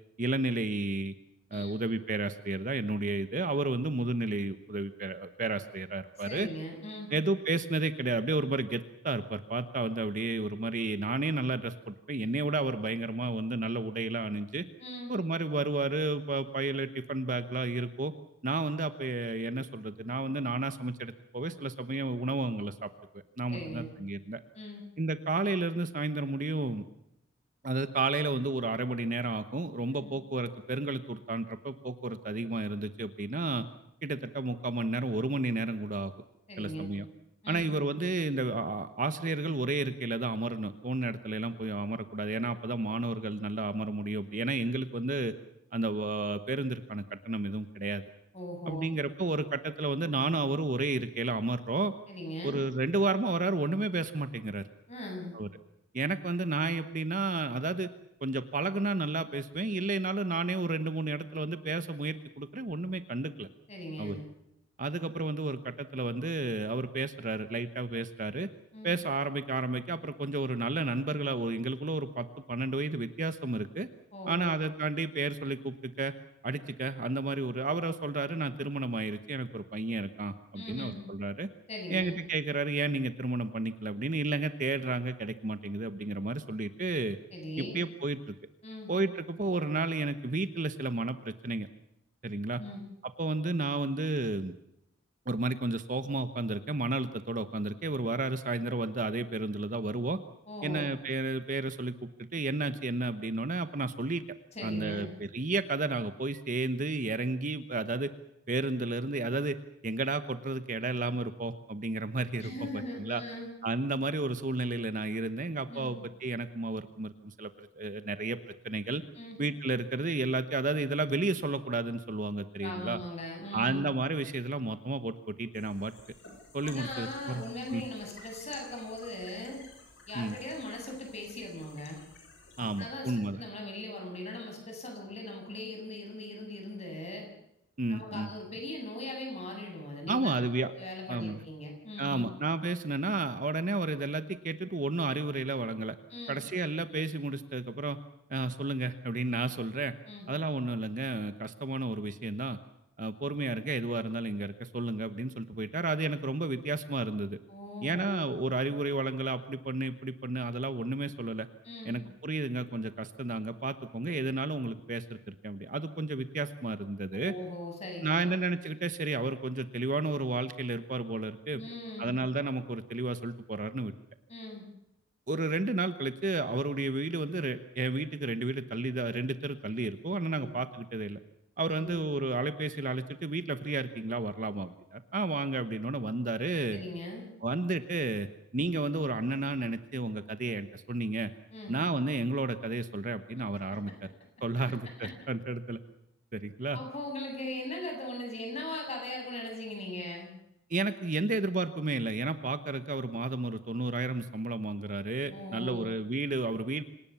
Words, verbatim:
இளநிலை அ உதவி பேராசிரியர் தான் என்னுடைய இது. அவரு வந்து முதுநிலை உதவி பேரா பேராசிரியரா இருப்பாரு. சரிங்க. ம். எதுவும் பேசினதே கிடையாது. அப்படியே ஒரு மாரி கெத்தா இருப்பார். பார்த்தா வந்து அப்படியே ஒரு மாரி நானே நல்லா ட்ரெஸ் போட்டுப்பேன். என்னைய விட அவர் பயங்கரமா வந்து நல்ல உடையெல்லாம் அணிஞ்சு, ம். ஒரு மாரி வருவாரு. ப பையில டிஃபன் பேக்லாம் இருக்கும். நான் வந்து அப்ப என்ன சொல்றது? நான் வந்து நானா சமைச்சு எடுத்துட்டு போவேன். சில சமயம் உணவகங்கள்ல சாப்பிட்டுக்குவேன். நான் மட்டும் சரிங்க. தான் தங்கியிருந்தேன். ம். இந்த காலையிலிருந்து சாயந்தரம் முடியும் அதாவது காலையில வந்து ஒரு அரை மணி நேரம் ஆகும். ரொம்ப ம். போக்குவரத்து பெருங்கழுத்தூர் தாண்டுறப்ப போக்குவரத்து அதிகமா இருந்துச்சு அப்படின்னா, கிட்டத்தட்ட முக்கால் மணி நேரம், ஒரு மணி நேரம் கூட ஆகும் சில சரிங்க. சமயம். ஆனா ம். இவர் வந்து இந்த ஆ ஆசிரியர்கள் ஒரே இருக்கையில தான் அமரணும். தோணுன இடத்துலலாம் போய் அமரக்கூடாது. ஏன்னா, அப்பதான் மாணவர்கள் நல்லா அமர முடியும் அப்படி. ஏன்னா எங்களுக்கு வந்து அந்த வ பேருந்திற்கான கட்டணம் எதுவும் கிடையாது. ஓஹோ! அப்படிங்கிறப்போ ஒரு கட்டத்தில வந்து நானும் அவரும் ஒரே இருக்கையில அமர்றோம். சரிங்க. ஒரு ரெண்டு வாரமா வர்றாரு, ஒண்ணுமே பேச மாட்டேங்கிறாரு. ம். அவரு. எனக்கு வந்து நான் எப்படின்னா, அதாவது கொஞ்சம் பழகுனா நல்லா பேசுவேன். இல்லைனாலும் நானே ஒரு ரெண்டு, மூணு இடத்துல வந்து பேச முயற்சி குடுக்குறேன். ஒண்ணுமே கண்டுக்கல சரிங்க. அவரு. அதுக்கப்புறம் வந்து ஒரு கட்டத்தில வந்து அவரு பேசுறாரு. லைட்டா பேசுறாரு. ம். பேச ஆரம்பிக்க, ஆரம்பிக்க அப்புறம் கொஞ்சம் ஒரு நல்ல நண்பர்களா ஒரு எங்களுக்குள்ள ஒரு பத்து, பன்னிரண்டு வயது வித்தியாசம் இருக்கு. ஆனா, ஓ! அத தாண்டி பெயர் சொல்லி கூப்பிட்டுக்க, அடிச்சுக்க அந்த மாரி ஒரு அவரு சொல்றாரு, "நான் திருமணம் ஆயிருச்சு. எனக்கு ஒரு பையன் இருக்கான்." அப்படின்னு அவரு ம். சொல்றாரு. சரிங்க. என்கிட்ட கேட்கிறாரு, "ஏன் நீங்க திருமணம் பண்ணிக்கல?" அப்படின்னு. "இல்லங்க தேடுறாங்க, கிடைக்க மாட்டேங்குது." அப்படிங்கிற மாரி சொல்லிட்டு, சரி. இப்படியே போயிட்டுருக்கு. ம். போயிட்டுருக்கப்போ ஒரு நாள் எனக்கு வீட்ல சில மனப்பிரச்சனைங்க. சரிங்களா? ம். அப்போ வந்து நான் வந்து ஒரு மாரி கொஞ்சம் சோகமா உட்காந்துருக்கேன். மன அழுத்தத்தோட உட்காந்துருக்கேன். இவரு வராரு சாயந்தரம் வந்து அதே பேருந்துல தான் வருவோம். என்ன ஓஹோ! பேரு பேர சொல்லி கூப்பிட்டுட்டு, "என்னாச்சு என்ன?" அப்படின்னோனே, அப்ப நான் சொல்லிட்டேன். அந்த சரிங்க. பெரிய கதை நாங்க போய் சேர்ந்து, இறங்கி அதாவது பேருந்துலருந்து அதாவது எங்கடா கொட்டுறதுக்கு இடம் இல்லாம இருப்போம், அப்படிங்கிற மாரி இருப்போம் பார்த்தீங்களா? ம். அந்த மாரி ஒரு சூழ்நிலையில நான் இருந்தேன். எங்க அப்பாவ ம். பத்தி எனக்கும் அவருக்கும் இருக்கும் சில பிரச்ச நெறைய பிரச்சனைகள். ம். வீட்ல இருக்கிறது எல்லாத்தையும் அதாவது இதெல்லாம் வெளிய சொல்லக்கூடாதுன்னு சொல்லுவாங்க தெரியுங்களா? ஆமாங்க. ம். அந்த மாரி விஷயத்தலாம் மொத்தமா போட்டு கொட்டிட்டேன் நான் பாட்டுக்கு. சொல்லி ஆனா, முடிச்சதுக்கப்புறம் உண்மையாலுமே ம், நம்ம ஸ்ட்ரெஸ்ஸா இருக்கும்போது, ம். யார்கிட்டயாவது மனசு விட்டு பேசிறணுங்க. ஆமா. அப்பதான் ஸ்ட்ரெஸ் உண்மதான். நம்மளால வெளிய வர முடியும். இல்லன்னா நம்ம ஸ்ட்ரெஸ் அந்த உள்ளே நமக்குள்ளேயே இருந்து, இருந்து, இருந்து, இருந்து ம், நமக்கு ம். அது ஒரு பெரிய நோயாவே மாறிடும் அது. நீங்க ஆமா. அது வியா வேலை ஆமா. பண்ணியிருக்கீங்க. ஆமா. ம். நான் பேசுனேன்னா, உடனே அவரு இது எல்லாத்தையும் கேட்டுட்டு ஒண்ணும் அறிவுரைலாம் வழங்கல. ம். கடைசியா எல்லாம் பேசி முடிச்சிட்டதுக்கப்புறம், "அ சொல்லுங்க" அப்படின்னு நான் சொல்றேன். ம். "அதெல்லாம் ஒண்ணும் இல்லங்க. கஷ்டமான ஒரு விஷயம் தான். அ பொறுமையா இருங்க. எதுவா இருந்தாலும் இங்க இருக்கேன். சொல்லுங்க" அப்படின்னு சொல்லிட்டு போயிட்டாரு. அது எனக்கு ரொம்ப வித்தியாசமா இருந்தது. ஏன்னா, ஓ! ஒரு அறிவுரை வழங்கல. அப்படி பண்ணு, இப்படி பண்ணு அதெல்லாம் ஒண்ணுமே சொல்லல. "எனக்கு ம். புரியுதுங்க. கொஞ்சம் கஷ்டம் தாங்க. பார்த்துக்கோங்க. எதுனாலும் உங்களுக்கு பேசுறதுக்கு இருக்கேன்" அப்படி. அது கொஞ்சம் வித்தியாசமா இருந்தது. ஓஹோ! சரிங்க. நான் என்ன நெனச்சுக்கிட்டேன், சரி அவரு கொஞ்சம் தெளிவான ஒரு வாழ்க்கையில இருப்பார் போல இருக்கு. ம். அதனால தான் நமக்கு ஒரு தெளிவா சொல்ட்டு போறாருன்னு விட்டுட்டேன். ம். ஒரு ரெண்டு நாள் கழிச்சு அவருடைய வீடு வந்து ரெ என் வீட்டுக்கு ரெண்டு வீடு தள்ளி தான் ரெண்டு தெரு தள்ளி இருக்கும். ஆனா நாங்க பார்த்துக்கிட்டதே இல்ல. அவர் வந்து ம். ஒரு அலைபேசியில அழைச்சுட்டு, "வீட்ல ஃப்ரீயா இருக்கீங்களா? வரலாமா?" அப்படின்னாரு. "ஆ வாங்க" அப்படின்னோன வந்தாரு. சரிங்க. வந்துட்டு, "நீங்க வந்து ஒரு அண்ணனா நெனச்சு உங்க கதைய என்ட்ட சொன்னீங்க. ம். நான் வந்து எங்களோட கதைய சொல்றேன்" அப்படின்னு அவர் ஆரம்பிச்சாரு. சொல்ல ஆரம்பிச்சாரு அந்த இடத்துல. சரிங்களா? அப்போ உங்களுக்கு என்னங்க தோணுச்சு? என்னவா கதையா இருக்கும்னு நெனச்சீங்க நீங்க? எனக்கு எந்த எதிர்பார்ப்புமே இல்ல. ஏன்னா பார்க்கறக்கு அவரு மாதம் ஒரு தொண்ணூறாயிரம் சம்பளம் வாங்குறாரு. நல்ல ஓஹோ! ஒரு வீடு அவரு வீட்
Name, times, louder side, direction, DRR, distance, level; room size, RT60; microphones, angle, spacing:
voice 1, 0.2-1.1 1.5-6.5 7.1-14.6 15.1-18.1 18.4-22.9 23.1-24.4 25.0-26.8 27.6-33.6 34.0-36.1 36.6-37.1 37.5-45.3 45.7-48.0 48.7-51.9 52.4-54.6 55.3-55.5 55.9-57.9 58.2-63.5 64.0-64.1 64.8-68.5 68.8-73.9 74.3-76.1 76.4-81.5 81.9-87.2 87.6-88.3 88.9-91.7 92.2-92.6 93.2-94.5 95.3-100.2 100.6-104.2 104.6-108.1 108.5-109.6 109.8-113.2 113.6-118.4 118.6-119.0 119.4-123.0 123.5-125.9 126.5-127.4 127.7-127.8 130.1-130.4 132.6-133.4 137.8-138.3 140.1-140.7 141.1-141.4 142.0-146.0 146.3-148.0 148.3-149.9 150.3-152.6 153.0-157.4 157.8-161.5 161.9-167.3 168.0-171.6 172.0-173.9 175.3-181.2 181.6-186.8 187.4-188.3 188.5-191.3 191.7-193.9 194.4-195.8 196.3-196.8 200.7-206.8, right 2 dB, 40° right, 12 dB, 1.0 m, -32 dB
voice 2, 6.2-7.1 14.8-15.1 23.5-23.9 24.5-24.8 30.0-30.1 36.5-36.9 37.4-37.6 48.3-48.9 52.1-52.6 54.9-55.4 63.7-64.2 68.7-68.9 74.1-74.5 80.5-81.0 81.7-82.2 87.3-87.7 88.6-88.9 92.6-92.8 100.5-100.8 104.5-105.1 112.4-113.5 115.7-116.0 119.2-119.4 122.6-123.8 126.6-129.6 130.1-132.0 132.6-137.3 137.9-140.3 140.6-142.2 146.1-146.4 150.1-150.3 157.5-158.2 161.6-162.0 167.1-168.2 171.5-172.2 174.3-174.7 180.4-180.5 181.7-182.0 186.7-187.3 191.5-191.7 193.4-193.5 193.7-193.9 194.6-194.7 195.0-195.1 196.7-200.3 205.3-205.9, left 1 dB, 35° left, 3 dB, 7.5 m, -40 dB
sound 1, 125.5-132.8, left 3 dB, 65° left, 7.3 m, -54 dB
26.5 x 18.5 x 7.1 m, 0.81 s
head